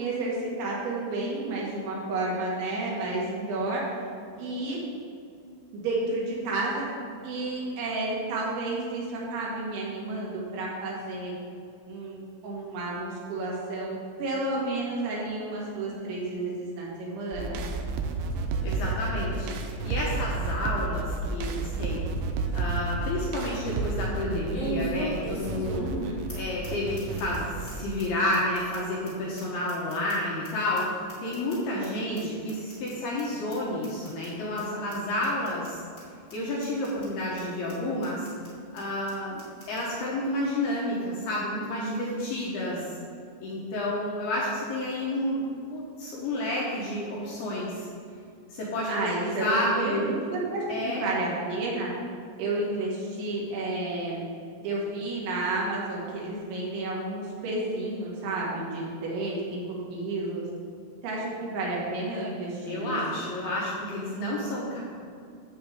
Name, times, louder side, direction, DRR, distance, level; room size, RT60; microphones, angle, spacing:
voice 1, 0.0-3.8 4.4-4.8 5.7-6.9 7.2-11.3 11.9-17.6 25.7-26.2 32.1-32.3 48.9-51.9 52.4-54.2 54.6-60.5 61.0-63.3, right 2 dB, 70° right, -4 dB, 3.9 m, -31 dB
sound 1, 17.3-27.8, right 3 dB, 90° right, 2.6 m, -31 dB
voice 2, 18.6-22.1 22.5-25.9 26.3-35.8 36.3-38.3 38.7-42.8 43.4-47.9 48.5-50.0 50.7-51.0 62.6-64.8, left 1 dB, 75° left, -5 dB, 2.4 m, -30 dB
sound 2, 24.5-26.0 26.3-26.4 26.6-26.7 26.9-27.4 27.6-27.7 28.0-28.1 28.3-30.5 30.7-31.9 32.1-32.2 32.5-32.9 33.2-33.3 33.5-33.6 33.8-34.3 34.6-34.7 34.9-35.0 35.2-35.7 35.9-36.0 36.3-36.4 36.6-37.1 37.4-37.5 37.7-37.8 38.0-38.5 38.7-38.8 39.1-39.2 39.4-39.8, right 1 dB, 40° left, 0.8 m, -37 dB
10.5 x 7.9 x 3.6 m, 2.4 s
omnidirectional pair, 6.0 m